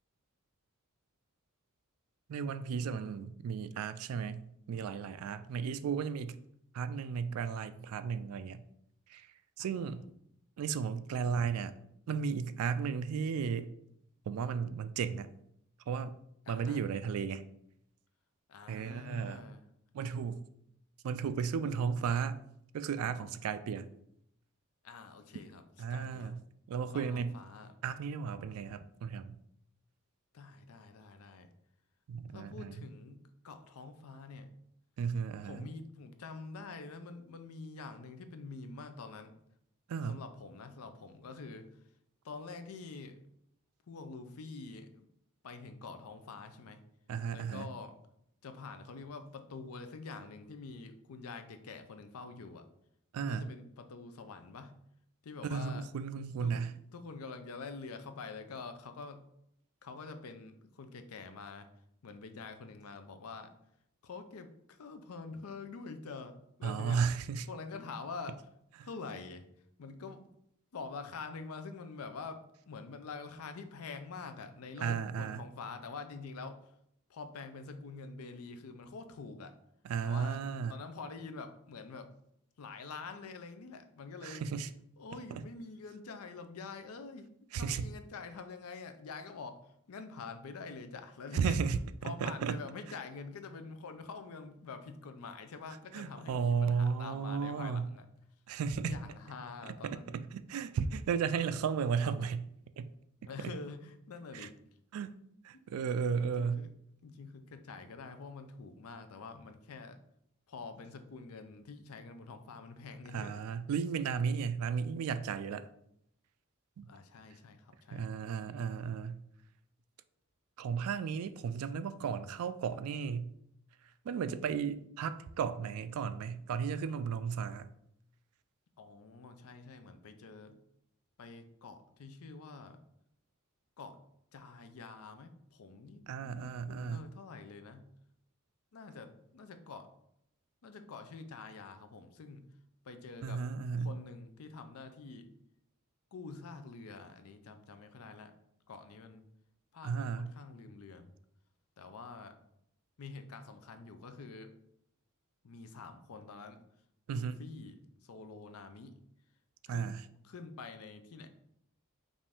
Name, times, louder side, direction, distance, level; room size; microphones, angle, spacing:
voice 1, 2.3-6.4 6.7-8.6 9.1-9.3 9.6-10.0 10.6-11.7 12.1-13.7 14.3-15.3 15.9-16.1 16.5-17.4 18.7-19.4 19.9-20.4 21.0-22.4 22.7-23.9 25.8-26.4 26.7-27.3 27.8-29.4 32.1-32.8 35.0-35.7 39.9-40.2 47.1-47.7 53.1-53.5 55.4-56.7 66.6-67.5 74.8-75.4 79.8-80.7 84.2-84.7 85.3-85.4 87.5-87.9 91.3-92.6 95.9-97.9 98.5-99.0 99.6-102.5 102.8-102.9 104.3-104.5 104.9-105.1 105.4-106.7 113.1-115.7 116.8-116.9 117.9-119.2 120.6-123.3 124.1-127.7 136.1-137.1 143.2-144.0 149.8-150.3 157.1-157.3 159.7-160.0, right 6 dB, 80° right, 0.3 m, -34 dB
voice 2, 9.6-10.1 16.5-16.8 18.5-19.6 24.8-25.6 25.9-26.3 26.9-27.7 30.3-31.5 32.3-33.2 33.4-34.5 35.4-39.3 40.1-41.6 42.2-43.2 43.9-45.1 45.4-46.8 47.3-48.0 48.4-52.7 53.3-54.7 55.2-55.8 56.4-59.2 59.8-61.7 62.0-63.5 64.0-67.0 67.5-68.4 68.8-69.5 69.8-70.3 70.7-76.6 77.1-79.5 80.0-80.4 80.7-82.1 82.6-84.4 85.0-87.3 87.5-89.6 89.9-91.6 92.0-98.1 98.8-100.1 103.2-104.5 106.2-106.7 107.0-110.0 110.5-113.4 116.9-118.1 128.8-130.5 131.2-132.8 133.8-134.0 134.3-137.8 138.7-139.9 140.6-142.4 142.8-143.4 143.8-145.3 146.1-148.3 148.7-149.2 149.7-151.1 151.8-152.4 153.0-154.5 155.4-156.6 157.1-158.9 159.7-159.9 160.2-161.3, left 4 dB, 85° left, 0.5 m, -46 dB
5.3 x 2.6 x 3.4 m
head